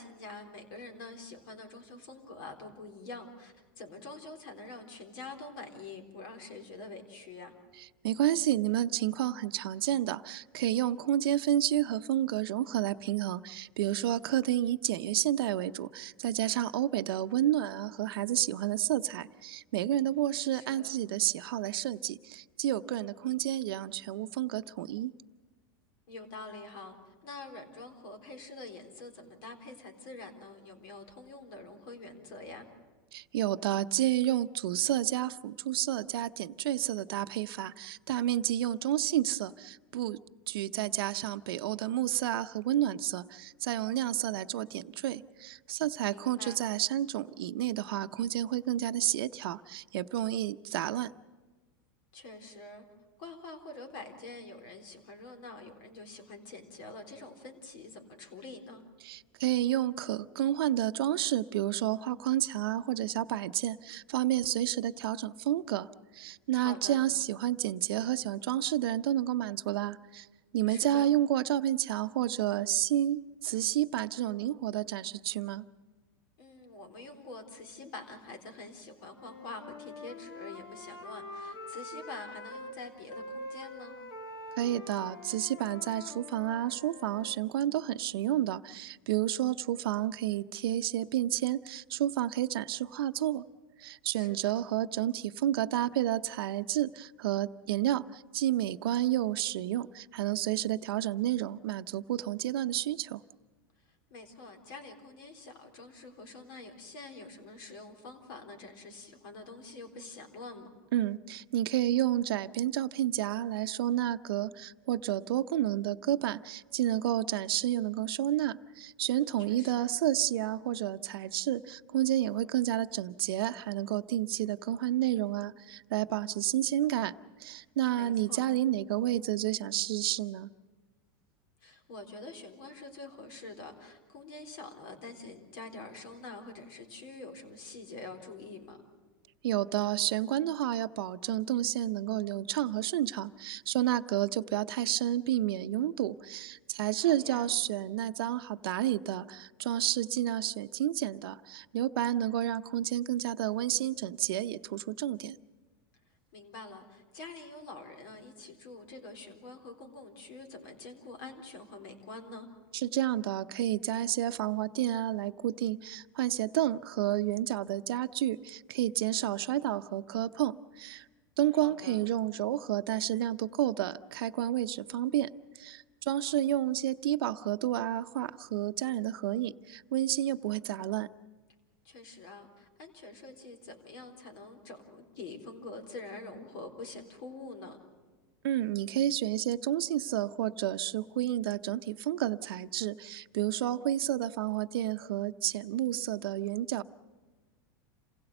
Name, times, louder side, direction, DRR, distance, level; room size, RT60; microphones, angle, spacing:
voice 1, 0.0-7.5 20.1-21.0 26.1-32.7 46.0-46.6 52.1-52.8 53.2-58.8 66.5-67.0 70.7-71.1 76.4-83.9 94.1-94.6 104.1-110.7 119.4-119.9 127.9-128.5 131.6-138.8 147.0-147.5 156.3-162.5 171.5-172.0 176.3-176.6 181.8-187.8, left 3 dB, 70° left, 5 dB, 3.8 m, -46 dB
voice 2, 8.0-25.1 33.1-40.2 40.5-51.1 59.0-65.9 66.1-70.3 70.5-75.6 84.6-93.4 93.8-103.2 110.9-127.1 127.4-130.5 139.4-155.4 162.7-171.0 171.4-175.3 175.6-181.1 188.4-196.8, right 13 dB, 80° right, 10 dB, 0.6 m, -30 dB
Wind instrument woodwind instrument, 79.1-82.8 83.1-87.4, left 2 dB, 85° left, 2.5 m, -44 dB
28.0 x 16.5 x 7.9 m, 1.3 s
hypercardioid pair, 120°, 12 cm